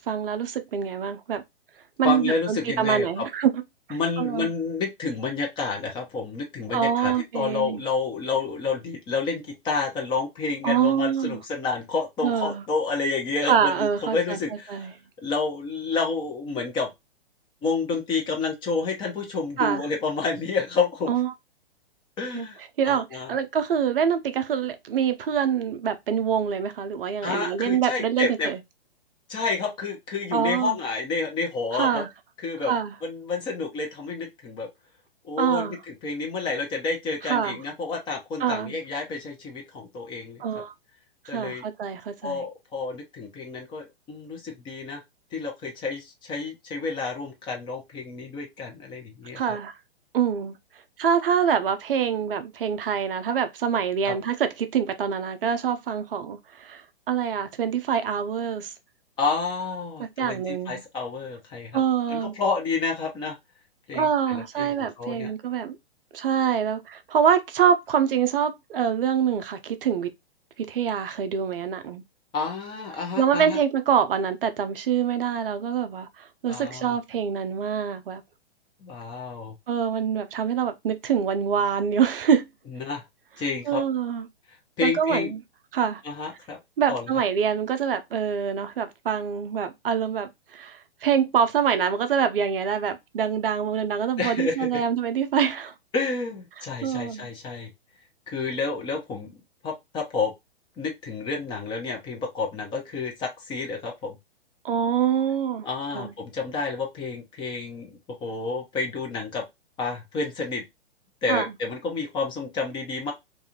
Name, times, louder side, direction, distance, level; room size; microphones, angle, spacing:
voice 1, 0.1-1.4 2.0-3.5 3.9-4.5 6.7-7.8 10.6-11.4 12.2-12.6 13.4-14.4 14.7-14.9 19.6-19.8 21.1-21.3 22.3-22.5 22.8-28.6 30.3-30.8 31.7-32.1 32.7-32.9 35.4-35.8 37.2-37.6 38.4-38.8 40.4-40.7 41.2-42.4 49.4-49.7 50.1-50.5 51.0-58.7 60.2-60.8 61.7-62.3 63.9-65.8 66.1-70.1 70.6-72.0 73.2-78.2 79.7-82.5 83.7-84.3 84.8-85.4 85.7-86.0 86.8-95.7 96.8-97.3 104.6-105.7 105.9-106.1 111.3-111.5, right 8 dB, 60° right, 0.5 m, -25 dB
voice 2, 2.0-3.2 3.9-14.9 15.2-16.9 17.6-21.1 22.2-23.3 27.2-28.5 29.3-32.0 32.4-32.7 33.0-34.7 35.2-40.5 41.3-41.7 42.2-45.0 45.3-49.6 54.0-54.1 59.2-61.8 62.1-63.3 63.9-65.3 72.3-73.6 76.5-77.0 78.8-79.5 82.7-83.0 83.4-83.8 84.8-85.4 86.0-86.6 86.9-87.1 94.2-94.8 95.9-97.7 98.3-99.3 99.6-100.3 100.8-104.1 105.6-109.4 109.8-110.6 111.2-113.1, left 4 dB, 15° left, 0.6 m, -29 dB
2.6 x 2.3 x 2.8 m
figure-of-eight pair, 120°, 32 cm